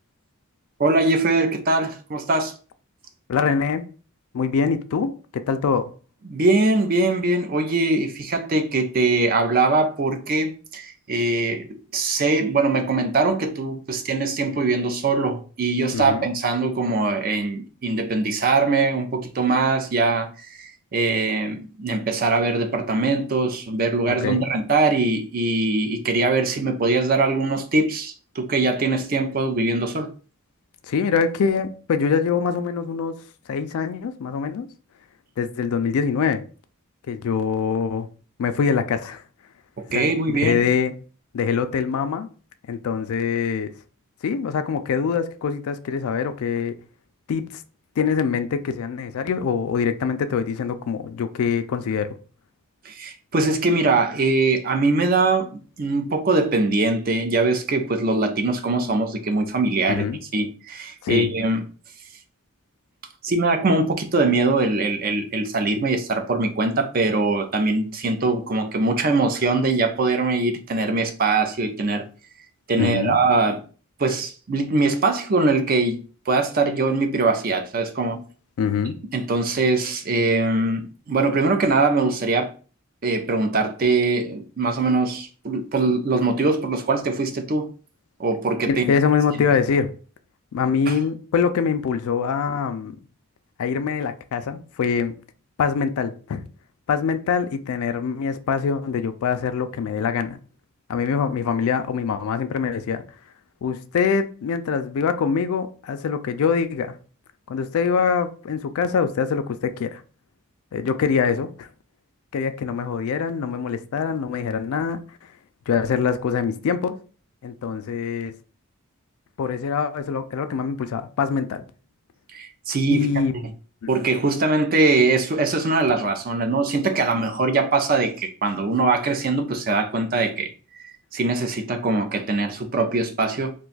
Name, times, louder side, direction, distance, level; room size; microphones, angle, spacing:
voice 1, 0.8-2.5 6.3-11.7 11.9-30.1 39.8-40.6 52.8-60.0 60.3-61.6 63.2-72.0 72.7-73.6 74.0-76.0 76.3-78.2 79.1-82.5 83.0-87.7 88.2-88.9 90.9-91.0 122.3-123.1 123.9-130.5 130.8-133.5, right 3 dB, 40° right, 0.5 m, -22 dB
voice 2, 3.3-3.9 4.3-5.9 15.9-16.3 24.2-24.5 30.9-33.1 33.5-34.7 35.4-36.4 37.1-38.1 38.4-39.2 39.9-40.9 41.3-42.3 42.7-43.7 44.2-46.7 47.3-47.6 48.0-52.2 59.9-60.2 61.0-61.3 72.8-73.2 78.6-79.0 88.7-89.9 90.5-93.0 93.6-95.1 95.6-96.5 96.9-100.4 100.9-103.0 103.6-107.0 107.5-110.0 110.7-111.7 112.3-115.0 115.7-117.0 117.4-118.3 119.4-121.6 122.9-123.3 123.8-124.0, left 6 dB, 80° left, 0.3 m, -24 dB
2.5 x 2.3 x 3.9 m
head